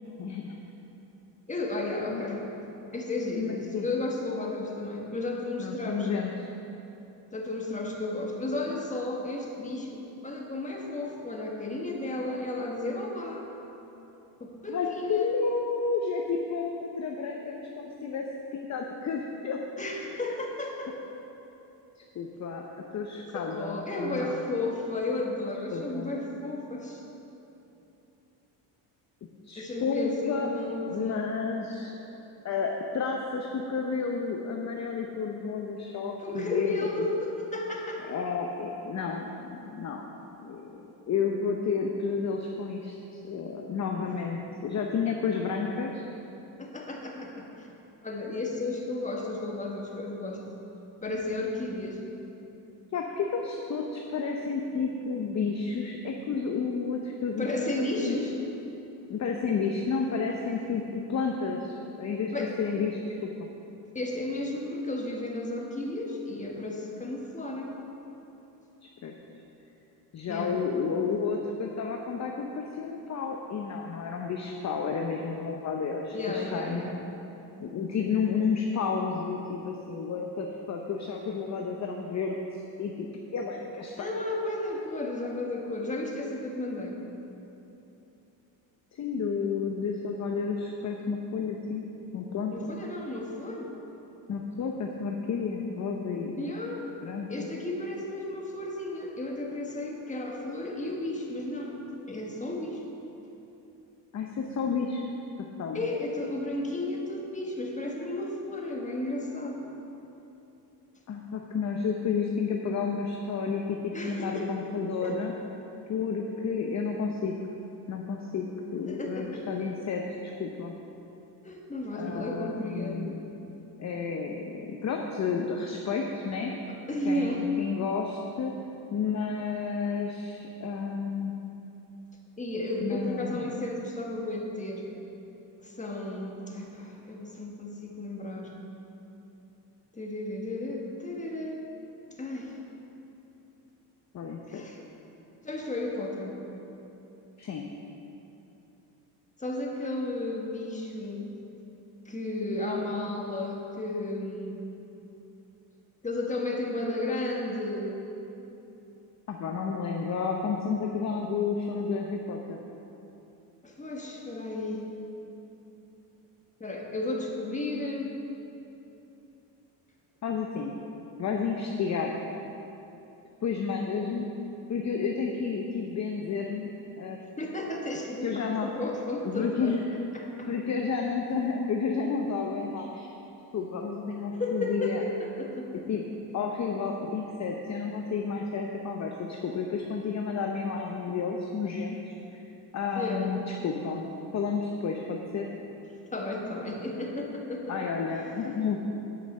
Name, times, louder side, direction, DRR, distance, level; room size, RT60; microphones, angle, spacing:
voice 1, 0.2-0.6 2.1-2.2 3.4-3.9 5.6-6.3 14.7-19.6 22.1-24.4 25.7-26.1 29.4-30.5 30.9-32.0 32.4-37.1 38.1-40.0 40.4-43.0 43.2-46.1 52.9-58.2 59.1-62.3 62.6-63.5 69.0-69.1 70.1-77.0 77.6-82.3 82.8-83.1 83.3-84.1 88.9-91.8 92.1-92.5 94.3-96.4 97.0-97.3 104.1-105.0 105.6-105.8 111.1-115.3 115.9-117.4 117.9-120.7 121.9-123.3 123.8-126.5 127.1-128.5 128.9-131.4 132.8-133.5 144.1-144.6 147.4-147.7 159.3-162.6 170.2-170.7 171.2-172.2 173.4-174.3 174.7-176.7 177.0-177.2 178.2-178.7 179.2-179.9 180.5-183.1 183.5-185.0 185.9-186.0 186.3-192.0 192.7-194.1 194.3-195.5 197.7-198.8, left 5 dB, 35° left, 1 dB, 0.7 m, -31 dB
voice 2, 1.5-2.5 2.9-6.1 7.3-13.5 14.4-15.3 19.8-20.9 23.3-27.0 29.5-31.1 36.2-38.0 46.6-47.7 48.0-50.4 51.0-52.0 57.4-58.4 60.3-60.4 62.3-62.5 63.9-67.8 70.3-70.6 76.1-77.0 84.0-87.0 92.5-93.7 96.4-96.9 97.3-101.8 102.1-102.8 105.7-109.6 113.9-114.6 115.0-115.1 118.9-119.5 121.4-123.2 126.7-127.4 132.4-134.9 135.6-138.5 139.9-141.6 142.2-142.6 144.5-144.8 145.4-146.4 149.4-151.3 152.0-154.6 156.0-158.0 163.6-164.9 166.6-168.2 177.4-179.8 180.1-180.5 184.3-185.8 192.9-193.4 196.1-197.8, left 2 dB, 15° left, -1 dB, 1.4 m, -33 dB
8.7 x 5.9 x 5.4 m, 3.0 s
supercardioid pair, 80°, 45 cm